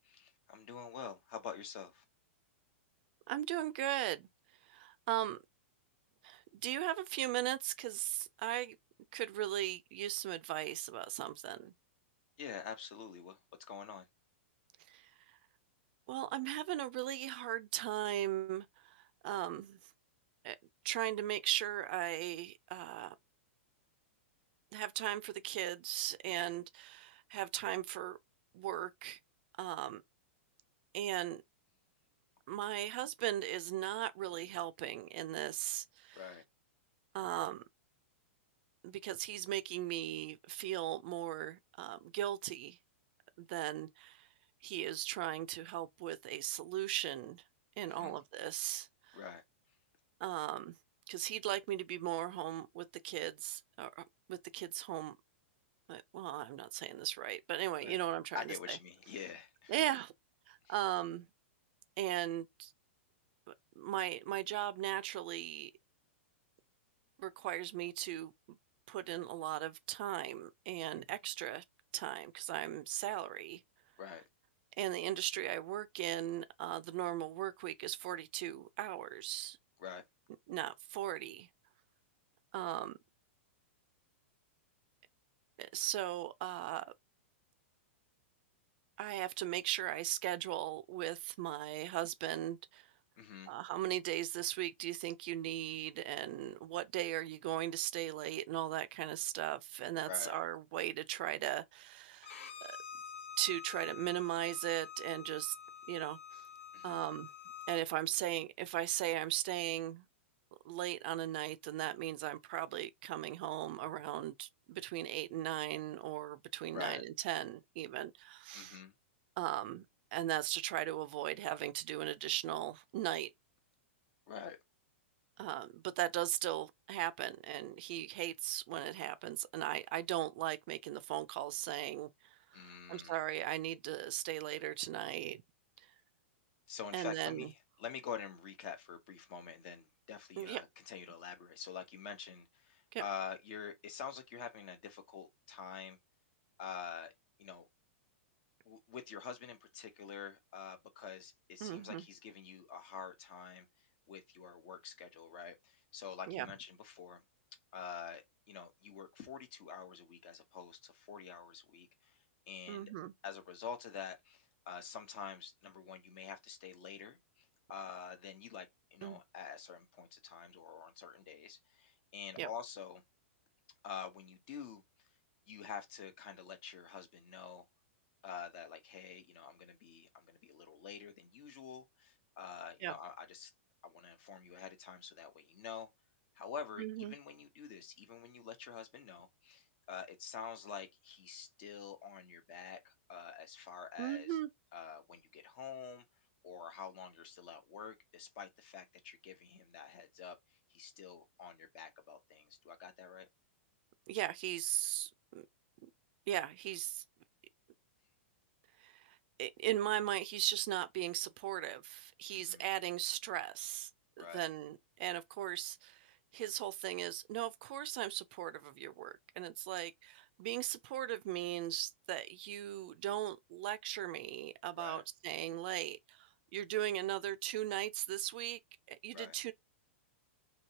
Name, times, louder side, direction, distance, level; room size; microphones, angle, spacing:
voice 1, 0.2-2.0 12.4-13.4 13.7-14.1 36.1-36.4 47.8-48.2 49.1-49.4 57.8-58.0 58.3-59.8 60.7-60.8 74.0-74.2 79.8-80.0 93.2-93.5 100.1-100.4 106.7-107.0 116.7-117.0 118.5-118.9 124.3-124.6 132.5-133.2 136.7-146.0 146.6-147.1 147.4-147.7 148.6-157.2 157.7-162.9 163.2-173.0 173.8-174.8 175.5-177.7 178.2-183.5 183.8-185.9 186.4-194.4 194.7-196.0 196.4-203.3 212.3-212.7 214.2-214.5 224.7-225.0 229.1-229.3, left 7 dB, 50° left, 0.9 m, -47 dB
voice 2, 3.3-4.3 4.7-5.4 6.2-8.8 9.1-11.7 14.9-15.1 16.1-19.8 20.4-20.6 20.8-23.1 24.7-28.2 28.5-29.2 29.6-30.0 30.9-31.4 32.5-36.2 37.1-37.6 38.8-42.8 43.4-44.3 44.6-47.4 47.8-49.2 50.2-50.7 51.1-54.0 54.3-55.2 55.9-58.8 59.7-60.1 60.5-61.3 62.0-62.7 63.8-65.7 67.2-68.6 68.9-71.6 71.9-73.6 74.8-79.6 80.5-81.5 82.5-83.0 85.6-86.9 89.0-92.9 93.5-102.8 103.4-105.6 105.9-106.4 106.8-107.3 107.7-110.1 110.6-118.8 119.4-119.8 120.1-123.3 125.4-135.4 136.9-137.5 140.4-140.6 142.9-143.0 151.6-152.0 156.3-156.5 162.7-163.1 169.0-169.2 172.4-172.5 182.8-182.9 186.8-187.2 194.0-194.5 204.1-205.4 205.8-205.9 206.3-207.0 208.8-213.9 214.2-228.6 228.9-229.5, right 14 dB, 50° right, 0.4 m, -38 dB
Bowed string instrument, 102.2-107.8, left 8 dB, 80° left, 0.6 m, -48 dB
3.0 x 2.8 x 2.8 m
hypercardioid pair, 145°, 7 cm